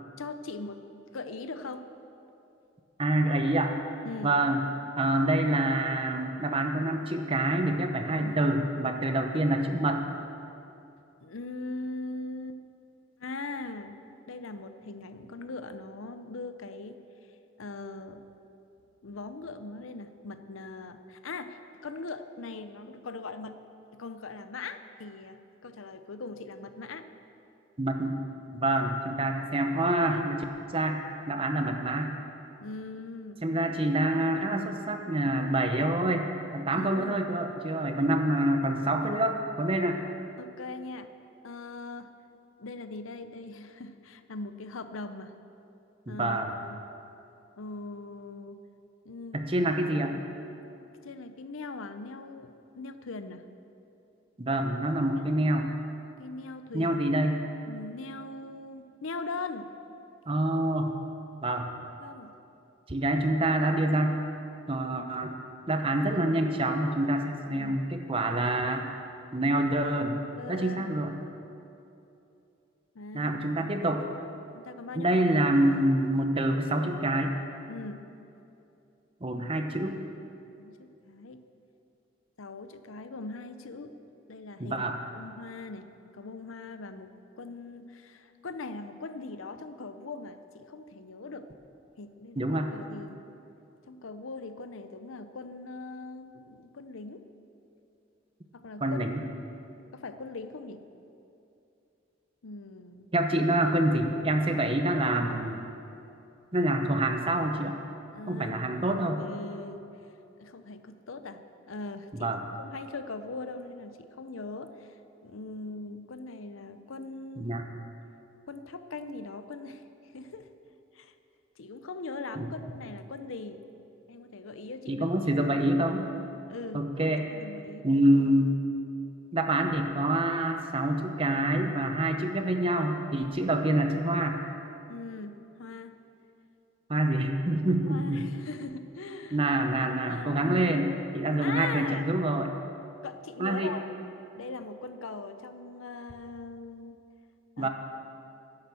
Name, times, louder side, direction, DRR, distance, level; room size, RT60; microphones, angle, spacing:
voice 1, 0.2-0.8 1.1-1.8 4.0-4.4 8.1-8.3 11.2-12.6 13.2-14.0 14.3-17.0 17.6-18.3 19.0-23.6 23.9-27.1 32.6-33.4 36.7-37.2 40.4-41.1 41.4-42.1 42.6-45.3 46.1-46.8 47.6-48.6 49.0-49.4 49.9-50.2 50.8-53.4 55.1-55.3 56.2-57.0 57.7-59.7 62.0-62.3 67.5-67.8 70.4-71.0 72.9-73.4 74.5-75.2 77.7-78.0 79.3-79.7 80.6-81.4 82.4-83.9 84.3-84.9 85.1-85.9 86.1-91.5 92.0-93.2 93.9-97.2 98.5-99.2 99.9-100.8 102.4-103.1 108.1-108.6 108.9-109.9 110.4-111.4 111.7-114.9 115.2-117.5 118.5-119.8 120.1-120.5 120.9-121.1 121.6-123.6 124.1-125.1 126.5-127.9 134.9-136.0 137.9-139.4 139.9-141.0 141.4-142.1 143.0-143.8 144.3-147.0 147.6-147.7, left 3 dB, 90° left, 10 dB, 0.7 m, -40 dB
voice 2, 3.0-3.7 4.2-4.6 5.0-10.0 27.8-28.1 28.5-30.4 30.7-31.0 31.3-32.1 33.4-36.3 36.5-40.0 46.1-46.5 49.3-50.1 54.4-55.7 56.7-57.4 60.3-60.9 61.4-61.7 62.9-64.1 64.7-65.3 65.7-68.9 69.3-70.2 70.5-71.1 73.1-74.0 74.9-77.3 79.2-80.0 84.6-85.0 92.4-92.7 98.8-99.2 103.1-105.6 106.5-107.8 108.3-109.2 112.2-112.4 117.4-117.6 122.4-122.5 124.9-126.1 126.7-127.2 127.8-128.5 129.3-134.4 136.9-138.3 139.3-142.5 143.4-143.8 147.6-147.7, right 1 dB, 25° right, 5 dB, 0.8 m, -26 dB
10.5 x 10.5 x 6.9 m, 2.7 s
head